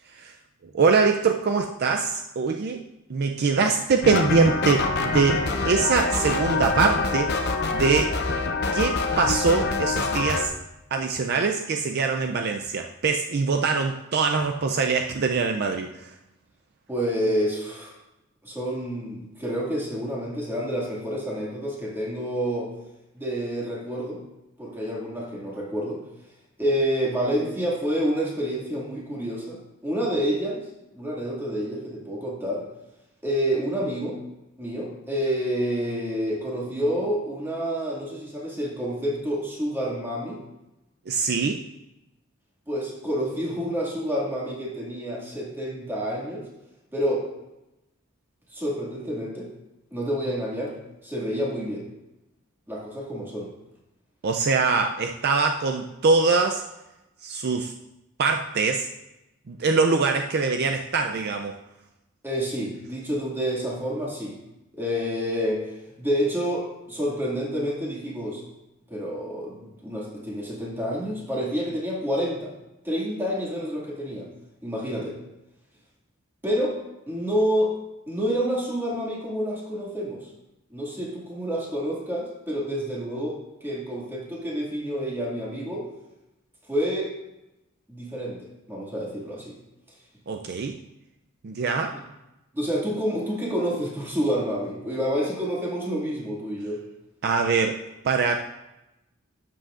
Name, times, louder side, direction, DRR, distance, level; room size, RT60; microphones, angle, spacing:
voice 1, 0.7-2.8 3.1-8.1 8.7-10.5 10.9-16.1 41.1-41.6 54.2-56.6 57.2-57.7 58.2-58.9 59.5-61.5 90.3-90.7 91.4-92.0 97.2-97.8 98.0-98.4, right 4 dB, 50° right, 4 dB, 0.4 m, -23 dB
sound 1, 4.0-10.5, left 3 dB, 50° left, 0.7 m, -25 dB
voice 2, 16.9-18.0 18.4-22.7 23.1-24.2 24.6-26.0 26.6-30.6 30.9-32.6 33.2-34.2 34.6-40.4 42.7-46.5 46.9-47.2 48.5-49.5 49.9-50.7 51.0-51.9 52.7-53.5 62.2-64.3 64.7-65.6 66.0-68.4 68.9-72.5 72.8-74.3 74.6-75.1 76.4-76.8 77.1-77.7 78.1-80.3 80.7-85.9 86.7-87.1 87.9-88.4 88.7-89.6 91.9-92.0 92.5-96.8, equal, 10° right, -4 dB, 2.1 m, -28 dB
11.5 x 7.6 x 2.5 m, 0.95 s
head